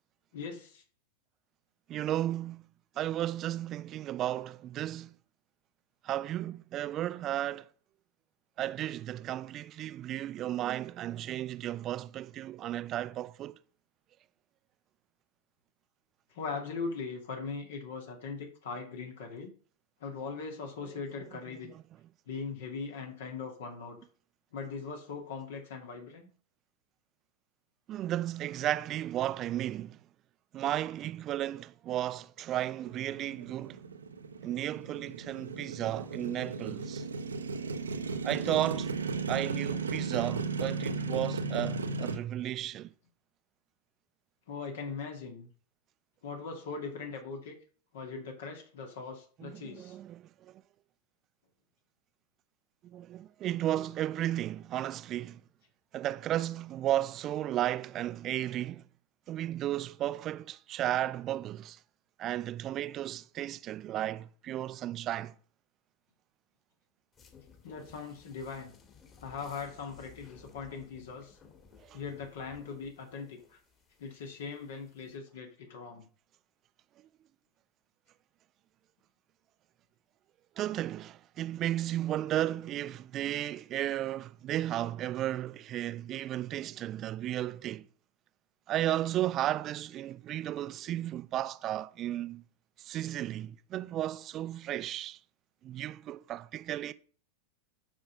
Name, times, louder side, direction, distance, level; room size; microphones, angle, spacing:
voice 1, 0.3-0.8 16.3-19.5 20.0-21.7 22.3-24.0 24.5-26.3 44.5-45.5 46.2-47.6 47.9-50.0 67.6-68.7 69.2-71.4 71.9-73.6 74.0-76.1, left 5 dB, 60° left, 2.0 m, -40 dB
voice 2, 1.9-2.7 3.0-5.1 6.0-7.7 8.6-13.6 27.9-30.0 30.5-33.8 34.4-37.0 38.2-38.9 39.3-42.9 49.4-50.3 52.8-55.4 55.9-58.8 59.3-61.8 62.2-65.3 71.9-72.0 80.6-87.8 88.7-92.4 92.8-95.2 95.6-96.9, right 13 dB, 30° right, 0.6 m, -34 dB
Motorcycle, 32.8-42.2, right 4 dB, 70° right, 0.9 m, -35 dB
sound 1, 67.1-75.2, left 6 dB, 25° left, 2.2 m, -58 dB
8.8 x 5.6 x 6.0 m
figure-of-eight pair, 90°, 0 cm